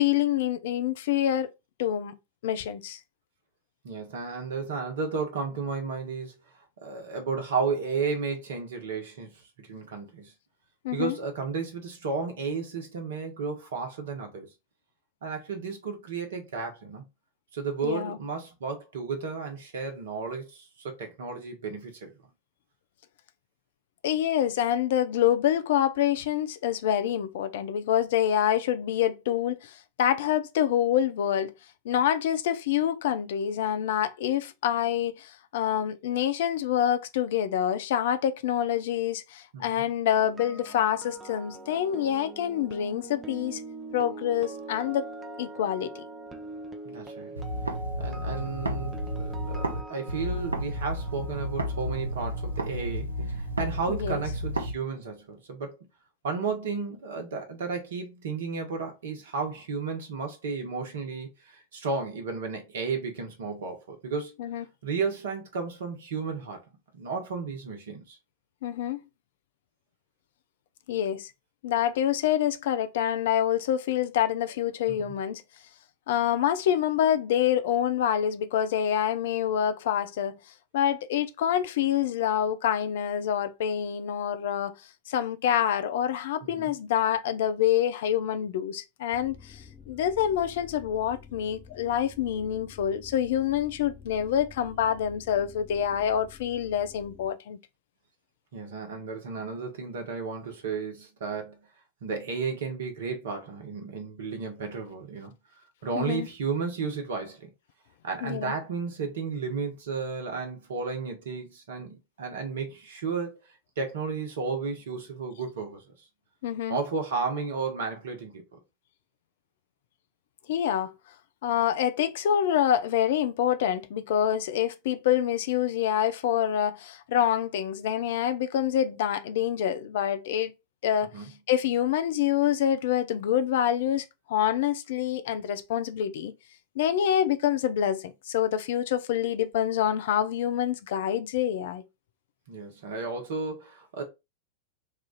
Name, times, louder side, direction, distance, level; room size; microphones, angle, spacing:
voice 1, 0.0-1.5 1.8-2.2 2.4-3.0 10.8-11.1 17.8-18.2 24.0-31.5 31.8-43.6 43.9-45.0 45.4-46.0 53.9-54.2 64.4-64.7 68.6-69.0 70.9-71.3 71.6-75.4 76.1-80.4 80.7-84.7 85.1-97.6 106.0-106.3 108.2-108.5 116.4-116.8 120.5-120.9 121.4-130.5 130.8-131.1 131.5-136.3 136.8-141.8, left 10 dB, 55° left, 0.4 m, -26 dB
voice 2, 3.8-6.4 6.8-9.3 9.6-10.3 10.9-14.5 15.2-17.0 17.5-22.1 39.5-39.8 46.8-47.3 48.0-55.8 56.2-64.4 64.8-66.6 66.9-68.2 75.0-75.1 86.4-86.7 98.5-101.5 102.0-105.3 105.8-107.5 108.0-113.4 113.8-115.8 116.7-118.4 131.1-131.3 142.5-144.0, right 4 dB, 60° right, 1.1 m, -33 dB
sound 1, 40.1-54.2 54.5-54.8, right 2 dB, 15° right, 0.6 m, -43 dB
sound 2, 47.4-49.8 50.1-54.7, equal, 80° right, 0.6 m, -32 dB
sound 3, 89.1-97.3, left 6 dB, 25° left, 0.9 m, -50 dB
3.0 x 2.4 x 3.9 m
figure-of-eight pair, 90°, 0 cm